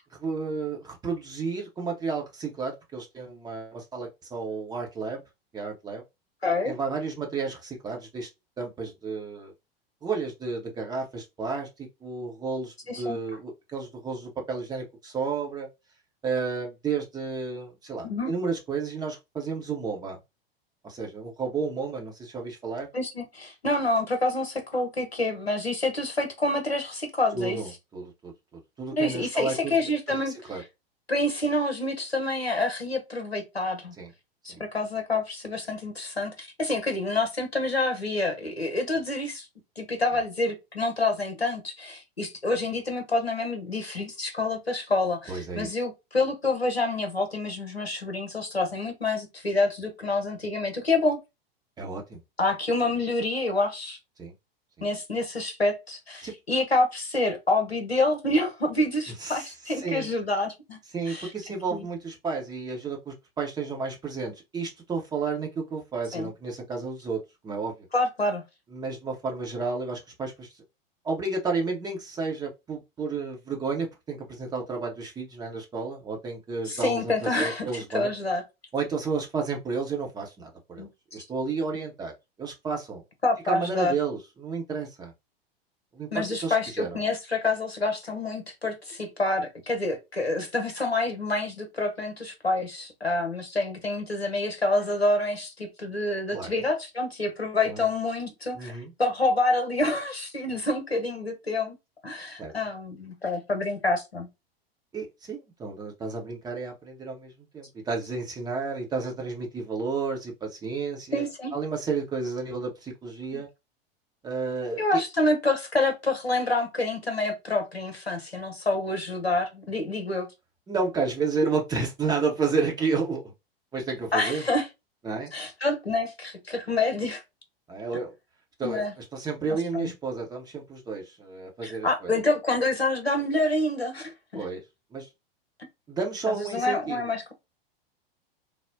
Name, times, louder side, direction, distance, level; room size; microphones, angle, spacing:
voice 1, 0.2-5.2 5.5-6.0 6.6-8.3 8.6-9.5 10.0-15.7 16.2-20.2 20.8-22.9 27.3-29.9 30.3-30.6 34.0-34.1 34.5-34.6 45.3-45.7 51.8-52.2 54.2-54.3 54.8-54.9 56.2-56.3 59.2-59.5 59.7-60.1 60.9-67.7 68.7-70.5 71.0-78.1 78.7-80.9 81.1-83.0 83.5-85.1 85.9-87.0 96.3-96.5 97.6-97.8 98.5-98.9 102.4-102.5 104.9-111.3 111.5-113.5 114.2-115.0 120.7-123.3 123.7-124.4 125.0-125.3 127.7-128.1 128.6-132.1 134.3-134.6 134.9-135.1 135.9-137.1, right 4 dB, 15° right, 0.7 m, -32 dB
voice 2, 6.4-6.7 12.9-13.2 18.0-18.3 22.9-27.6 28.9-30.3 31.1-33.9 34.4-39.5 39.8-51.2 52.4-54.0 54.8-60.8 61.1-61.3 61.7-61.9 66.1-66.3 67.9-68.4 76.7-77.7 77.9-78.4 80.8-80.9 83.2-83.9 86.1-101.8 102.0-104.3 111.1-111.5 113.3-113.4 114.8-120.3 124.1-124.7 125.3-127.2 128.6-128.9 129.7-129.9 131.6-134.4 136.3-137.3, left 2 dB, 90° left, 0.9 m, -27 dB
3.4 x 2.0 x 2.5 m
figure-of-eight pair, 95°, 30 cm